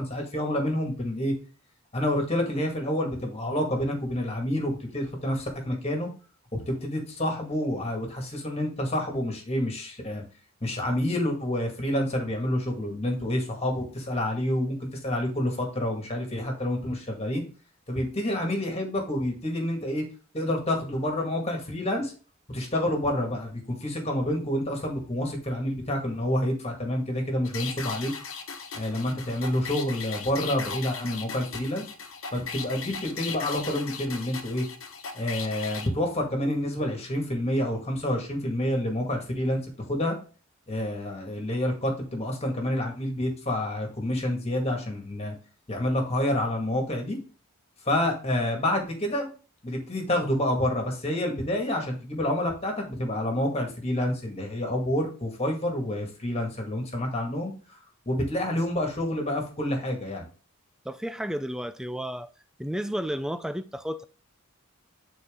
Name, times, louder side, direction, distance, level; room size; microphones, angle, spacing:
voice 1, 0.0-1.3 1.9-6.1 6.5-10.2 10.6-17.4 17.9-20.0 20.3-22.1 22.5-28.1 28.7-31.8 32.3-34.7 35.1-39.6 39.9-40.1 40.7-45.3 45.7-47.2 47.9-49.3 49.6-57.8 58.1-60.3, left 1 dB, 30° left, 1.9 m, -28 dB
sound 1, 27.4-35.9, left 5 dB, 70° left, 1.2 m, -37 dB
voice 2, 60.9-62.3 62.6-64.0, equal, 5° right, 0.4 m, -32 dB
9.2 x 4.2 x 3.7 m
head